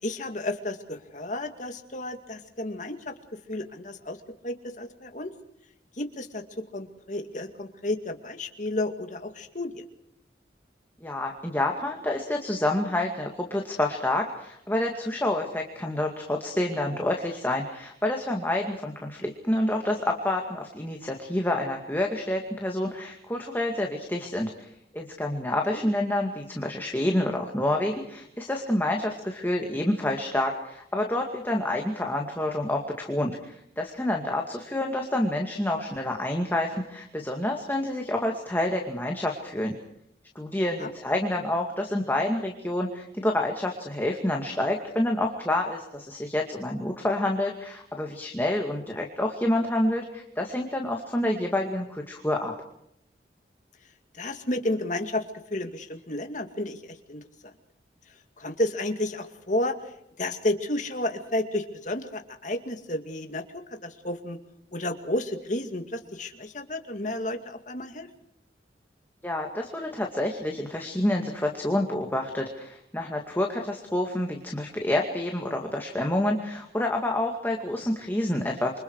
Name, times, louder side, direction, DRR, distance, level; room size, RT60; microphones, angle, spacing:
voice 1, 0.0-4.2 4.4-5.3 6.0-9.8 25.7-25.9 40.8-40.9 54.1-55.2 55.5-57.2 58.4-59.9 60.2-64.4 64.7-68.1, left 1 dB, 45° left, 5 dB, 2.4 m, -32 dB
voice 2, 11.0-39.8 40.4-52.5 69.2-78.8, left 1 dB, 10° left, 1 dB, 2.2 m, -28 dB
28.5 x 25.0 x 4.9 m, 0.76 s
head